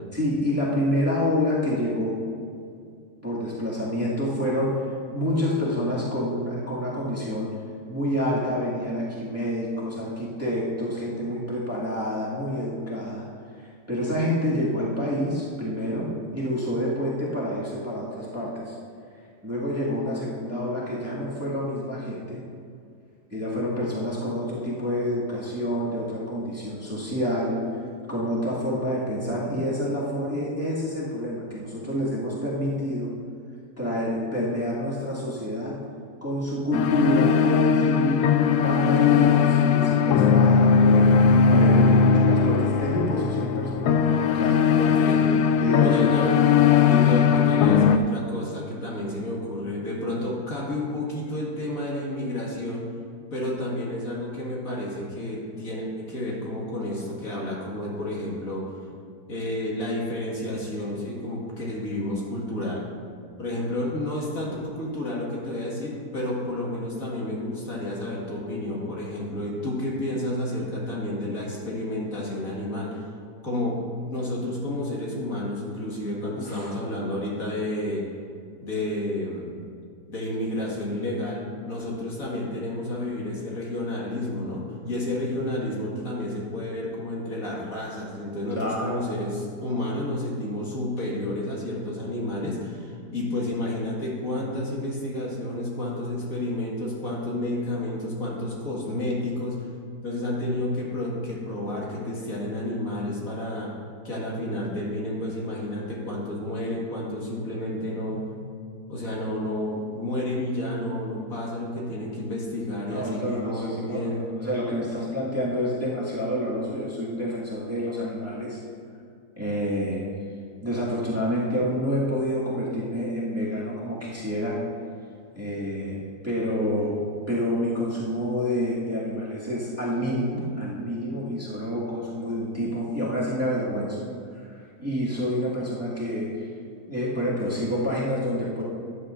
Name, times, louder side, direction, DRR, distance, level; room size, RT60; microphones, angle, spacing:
voice 1, 0.1-2.2 3.2-4.8 5.1-7.5 7.9-13.2 13.9-18.8 19.4-22.4 23.3-27.6 28.1-33.1 33.8-35.8 36.2-38.2 38.6-44.6 45.6-46.1 46.8-47.1 76.3-76.7 88.5-89.0 112.9-118.6 119.4-120.0 120.6-124.6 125.3-134.0 134.3-136.5 136.9-138.6, equal, 10° right, -7 dB, 1.8 m, -28 dB
sound 1, 36.7-48.0, left 6 dB, 75° left, 1.1 m, -19 dB
voice 2, 44.8-45.3 45.8-46.3 46.9-52.9 53.3-58.6 59.3-62.8 63.4-73.0 73.4-73.8 74.0-78.0 78.6-79.5 80.1-99.7 100.0-103.7 104.0-108.2 108.9-114.3, left 1 dB, 55° left, -5 dB, 2.2 m, -30 dB
13.5 x 9.9 x 2.5 m, 2.3 s
omnidirectional pair, 1.7 m